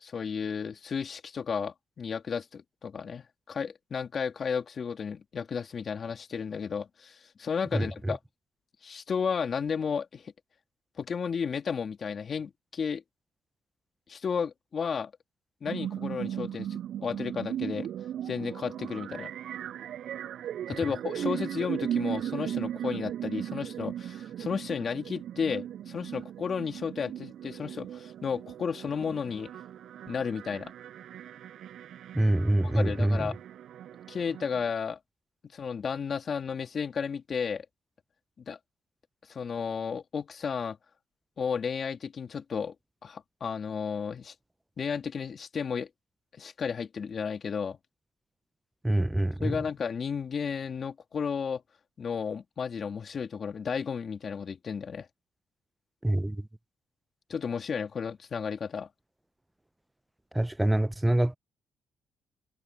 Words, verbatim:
そういう数式とかに役立つとかね、かい何回解読することに役立つみたいな話してるんだけど、その中うんうん。でなんか、人は何でも、へポケモンでいうメタモンみたいな変形人は何に心に焦点すを当てるかだけで全然変わってくるみたいな。例えば、ほ小説読む時もその人の声になったり、その人のその人になりきって、その人の心に焦点当てて、その人の心そのものになるみたいな。うんうんわかる？だから、うんうん。ケイタがその旦那さんの目線から見て、だその奥さんを恋愛的にちょっと、はあの、し恋愛的に視点もしっかり入ってるじゃないけど、うんうんそれがなんか人間の心のマジで面白いところ、醍醐味みたいなこと言ってんだよね。うん。うん。ちょっと面白いね、このつながり方。確かになんか繋がっ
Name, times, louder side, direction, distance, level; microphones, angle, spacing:
voice 1, 0.0-8.2 8.8-10.3 11.0-13.0 14.1-15.1 15.6-17.9 18.3-19.3 20.7-29.5 30.1-30.7 32.6-33.4 34.1-35.0 35.5-37.6 38.4-38.6 39.3-40.8 41.4-42.7 43.0-44.3 44.8-45.9 46.4-47.8 49.4-51.6 52.0-55.1 57.3-58.9, left 6 dB, 45° left, 2.7 m, -33 dB
voice 2, 7.7-8.2 32.1-33.3 48.8-49.6 56.0-56.4 60.3-61.4, right 1 dB, 10° right, 0.5 m, -26 dB
sound 1, 15.7-34.7, right 10 dB, 70° right, 6.2 m, -37 dB
cardioid pair, 90°, 0 cm